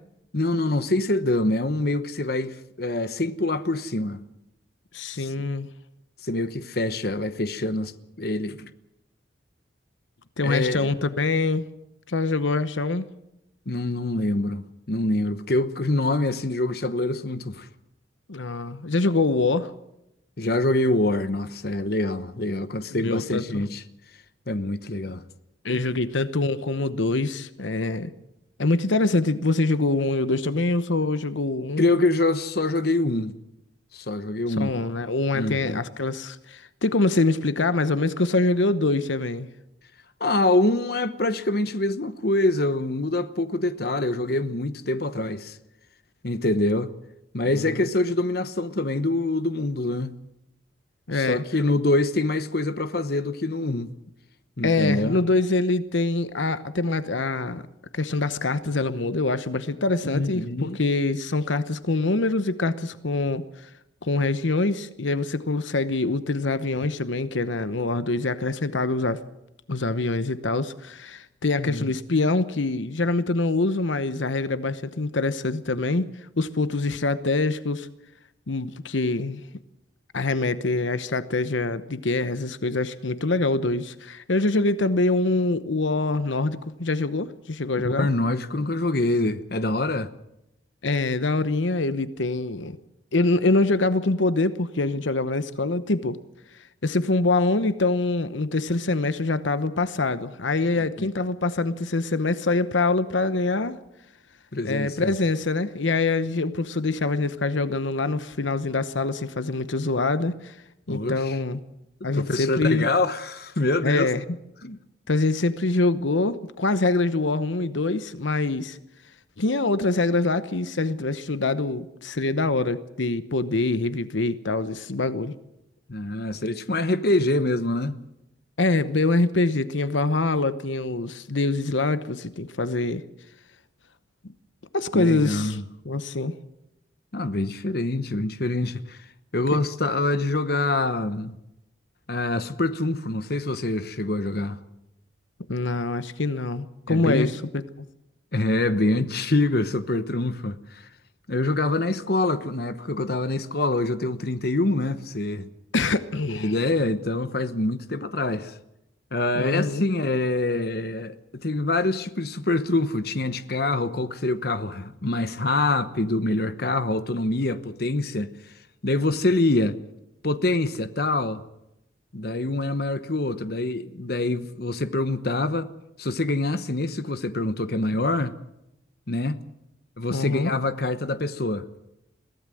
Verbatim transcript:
Não, não, não, sem ser dama. É um meio que você vai é, sem pular por cima. Sim. Você meio que fecha, vai fechando as- ele. Tem um Resta um É, também. Já jogou Resta um? não, não lembro. Não lembro. Porque o o nome assim de jogo de tabuleiro eu sou muito ruim. Ah, já jogou War? Já joguei o War. Nossa, é legal, legal. Quando você tem Eu bastante tanto. gente. É muito legal. Eu joguei tanto um como o dois. É, é muito interessante. Você jogou o um e o dois também? Eu só jogou o um. Creio que eu já só joguei um. Só joguei Só um. um, né? Um é tem Uhum. aquelas. Tem como você me explicar mais ou menos que eu só joguei o dois também. Ah, um é praticamente a mesma coisa, muda pouco detalhe. Eu joguei há muito tempo atrás, entendeu? Mas é Uhum. questão de dominação também do, do mundo, né? Só É, que no dois tem mais coisa pra fazer do que no um, é, no entendeu? dois ele tem a, a, tema- a, a questão das cartas, ela muda, eu acho bastante interessante, Uhum. porque são cartas com números e cartas com, com regiões, e aí você consegue utilizar aviões também, que é na- no War dois é acrescentado os, a- os aviões e tal. Tem a questão do Uhum. espião, que geralmente eu não uso, mas a regra é bastante interessante também. Os pontos estratégicos, hum, que arremete à estratégia de guerra, essas coisas, acho muito legal o dois. Eu já joguei também um War nórdico. Já jogou? Já chegou a War jogar? Nórdico eu nunca joguei. É da hora? É, daorinha, ele tem. Eu, eu não jogava com poder, porque a gente jogava na escola. Tipo, eu sempre fui um bom aluno, então no terceiro semestre eu já estava passado. Aí eh, quem estava passado no terceiro semestre só ia para aula para ganhar eh, Presença. presença, né? E aí a gen- o professor deixava a gente ficar jogando lá no finalzinho da sala, sem fazer muito zoada. Oxe, Então o a gente professor tá sempre. legal? Meu Deus. É, então a gente sempre jogou com as regras do War um e dois, mas tinha outras regras lá que se a gente tivesse estudado seria da hora de poder reviver e tal, esses bagulho. Ah, seria tipo um R P G mesmo, né? É, bem o R P G, tinha Valhalla, tinha os deuses lá que você tem que fazer as coisas Legal. assim. Ah, bem diferente, bem diferente. Eu Que- gostava de jogar é, Super Trunfo, não sei se você chegou a jogar. Não, acho que não. É Como é isso? bem, Super... é bem antigo, Super Trunfo. Eu jogava na escola, na época que eu tava na escola. Hoje eu tenho trinta e um, né? Pra você ter ideia, então faz muito tempo atrás. Ah, é assim, Uhum. é... tem vários tipos de Super Trunfo. Tinha de carro, qual que seria o carro mais rápido, o melhor carro, autonomia, potência. Daí você lia potência, tal. Daí um era maior que o outro. Daí, daí você perguntava, se você ganhasse nesse que você perguntou que é maior, né? Você ganhava a Uhum. carta da pessoa.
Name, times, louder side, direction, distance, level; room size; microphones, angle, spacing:
voice 1, 0.3-4.2 5.1-5.5 6.2-8.7 10.4-10.9 13.7-17.7 20.4-23.8 24.5-25.2 25.7-25.9 31.8-33.3 33.9-34.7 35.3-35.8 40.2-45.6 46.2-46.9 47.3-50.2 51.1-53.9 54.6-55.2 60.0-60.8 71.6-71.9 88.0-90.1 101.0-101.1 104.5-105.1 110.9-111.4 112.0-114.1 114.6-114.8 125.9-128.0 134.9-135.6 137.1-139.0 139.3-141.4 142.1-144.6 146.9-147.3 148.3-150.9 151.3-155.5 156.3-158.6 159.1-161.2 161.4-168.3 168.8-169.8 170.2-171.4 172.1-175.7 176.0-178.3 179.1-179.4 180.0-181.7, left 2 dB, 55° left, 1.1 m, -25 dB
voice 2, 4.9-5.7 10.4-11.7 12.1-13.1 18.3-19.7 23.0-23.6 25.6-28.1 28.6-31.9 34.6-39.5 47.5-47.8 51.1-51.4 54.6-57.6 57.9-63.7 64.0-69.2 69.7-76.1 76.4-77.9 78.5-79.4 80.1-88.1 90.8-92.8 93.1-96.2 96.8-103.8 104.6-110.6 110.9-111.6 112.0-112.9 113.8-114.2 115.1-118.8 119.4-125.3 128.6-133.0 134.7-135.6 135.8-136.3 139.5-139.6 145.5-147.6 155.7-156.5 159.3-159.9 180.1-180.5, left 3 dB, 80° left, 1.0 m, -24 dB
22.5 x 16.0 x 7.7 m
head